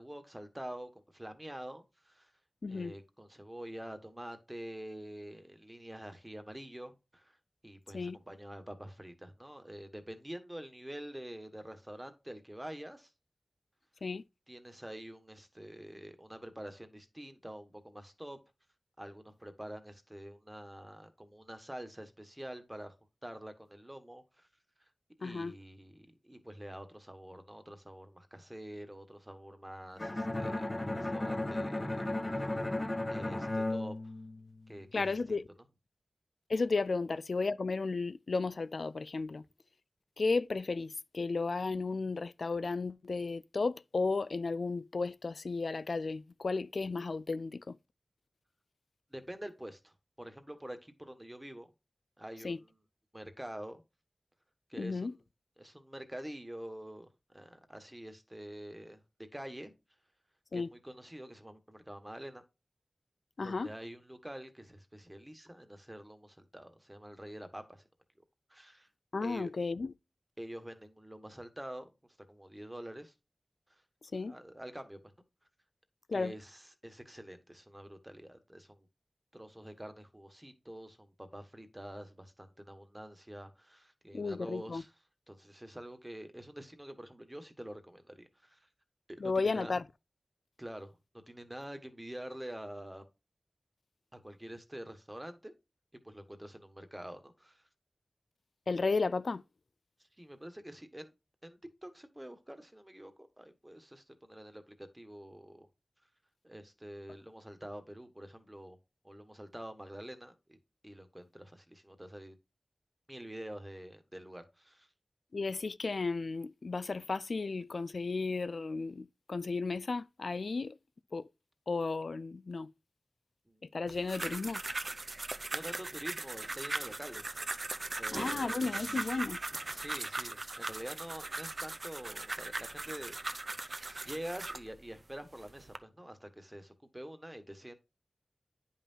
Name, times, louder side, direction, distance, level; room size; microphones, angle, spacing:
voice 1, 0.0-2.3 2.7-7.4 7.6-13.1 14.5-18.4 19.0-22.9 23.2-24.5 24.8-24.9 25.2-32.4 33.1-34.1 34.7-35.4 49.1-51.7 52.2-52.7 53.1-53.8 54.7-55.2 55.6-59.0 59.3-59.7 60.5-62.4 63.4-67.8 68.5-68.9 69.2-69.5 70.4-71.9 72.3-73.1 73.7-73.8 74.3-75.0 76.1-78.9 79.3-84.9 85.3-88.7 89.1-89.7 90.6-90.9 91.3-93.1 94.1-95.5 96.0-97.7 100.2-101.1 101.4-105.7 106.4-108.8 109.0-110.6 110.8-112.4 113.1-114.9 123.5-123.8 125.3-127.4 128.0-128.6 129.7-133.5 134.0-137.8, right 1 dB, 15° right, 1.4 m, -47 dB
voice 2, 2.6-2.9 7.9-8.2 14.0-14.2 25.2-25.5 34.9-35.4 36.5-39.4 40.2-47.8 52.4-52.6 54.8-55.1 60.5-60.7 63.4-63.7 69.1-69.9 74.1-74.4 76.1-76.3 84.1-84.8 89.2-89.8 98.7-99.4 115.3-120.8 121.1-121.3 121.7-122.7 123.7-124.6 128.1-129.4, left 4 dB, 80° left, 0.3 m, -34 dB
Bowed string instrument, 30.0-34.9, left 1 dB, 25° left, 0.9 m, -35 dB
sound 1, 123.9-134.7 135.3-135.8, right 2 dB, 50° right, 0.6 m, -39 dB
10.0 x 5.6 x 2.7 m
wide cardioid pair, 75°, 0 cm